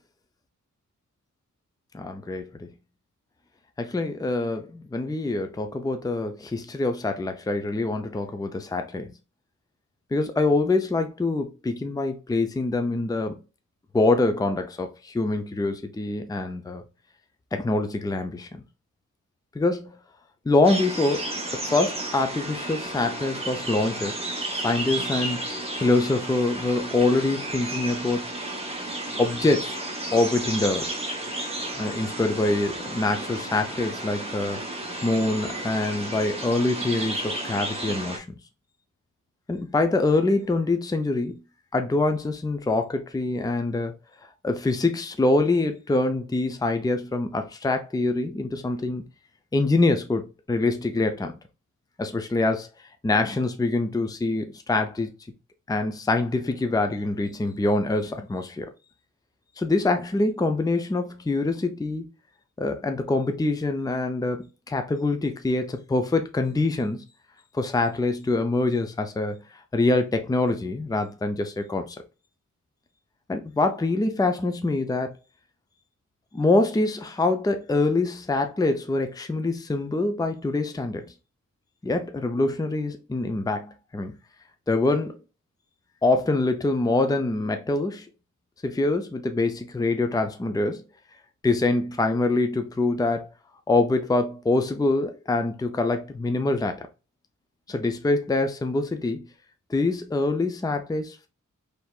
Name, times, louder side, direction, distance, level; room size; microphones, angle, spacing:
voice 1, 1.9-2.7 3.8-9.1 10.1-13.4 13.9-16.8 17.5-18.6 19.5-20.0 20.5-24.2 24.5-25.5 25.8-28.3 29.2-29.8 30.1-30.9 31.7-34.6 35.0-38.4 39.5-41.4 41.7-43.9 44.4-49.0 49.5-51.3 52.0-52.7 53.0-55.1 55.7-58.7 59.6-62.1 62.6-67.1 67.5-69.4 69.7-72.0 73.3-75.1 76.3-81.0 81.8-84.2 84.7-85.1 86.0-88.1 88.6-90.8 91.4-93.3 93.7-96.9 97.7-99.3 99.7-101.3, left 2 dB, 10° left, 0.5 m, -25 dB
sound 1, 20.6-38.2, right 1 dB, 20° right, 1.1 m, -33 dB
4.5 x 3.3 x 2.3 m
wide cardioid pair, 110°, 32 cm